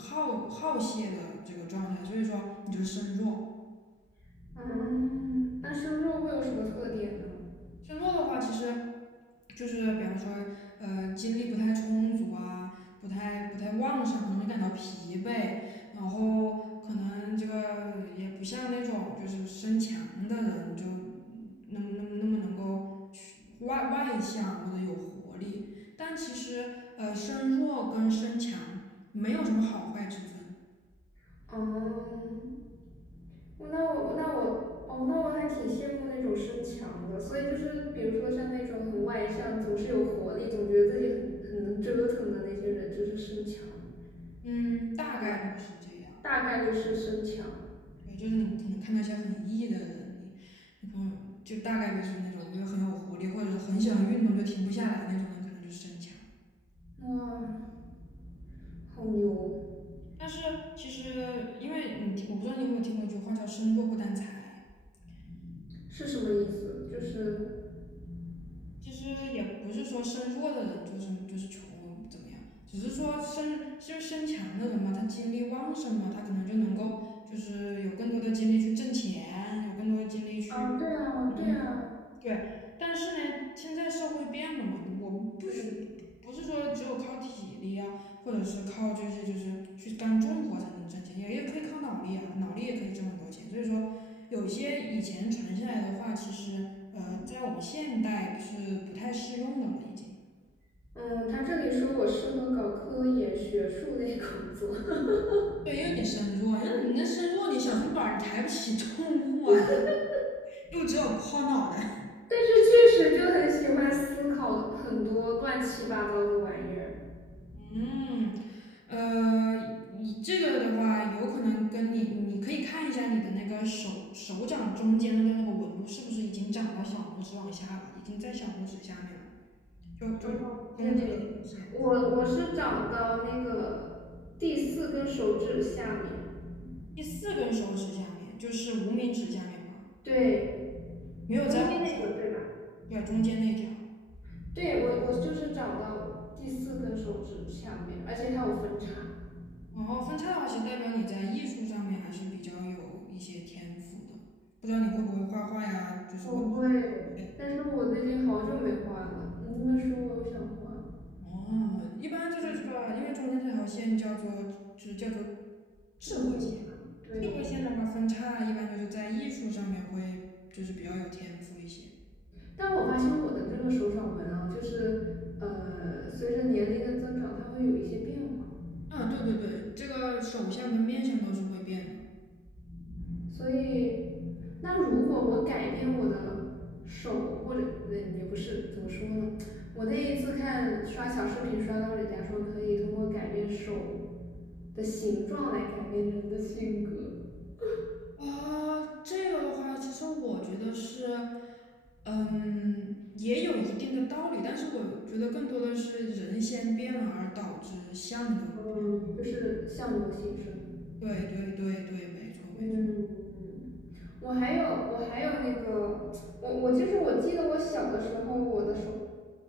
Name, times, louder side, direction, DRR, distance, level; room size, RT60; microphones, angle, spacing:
voice 1, 0.0-3.5 7.8-8.8 9.5-28.8 29.1-30.5 44.4-46.2 48.1-56.2 60.2-64.6 68.8-77.0 77.3-80.7 81.3-81.7 82.2-85.6 86.2-100.2 105.7-109.7 110.7-112.1 117.5-129.3 130.0-130.4 130.8-131.7 137.0-139.8 141.3-142.2 142.9-143.8 149.7-154.2 154.6-156.4 157.2-157.3 161.2-165.3 166.0-166.5 167.2-170.2 170.5-171.9 178.9-182.0 198.2-201.6 202.0-208.5 211.0-212.7, equal, 35° left, -1 dB, 0.4 m, -33 dB
voice 2, 4.4-7.9 31.5-32.6 33.1-44.5 45.2-45.3 46.2-47.7 47.9-48.3 56.9-60.4 65.2-69.1 72.9-73.0 76.7-76.8 80.5-81.8 85.5-85.9 97.0-97.2 100.9-106.0 106.6-106.7 107.6-107.8 109.5-110.2 112.3-117.8 129.8-131.2 131.7-137.3 140.0-142.5 142.8-143.2 144.2-150.1 156.2-161.5 162.4-162.6 166.0-167.6 170.7-170.9 172.3-179.3 182.6-198.1 208.6-211.3 212.5-218.9, left 1 dB, 15° left, -8 dB, 1.1 m, -31 dB
6.3 x 2.5 x 2.5 m, 1.5 s
head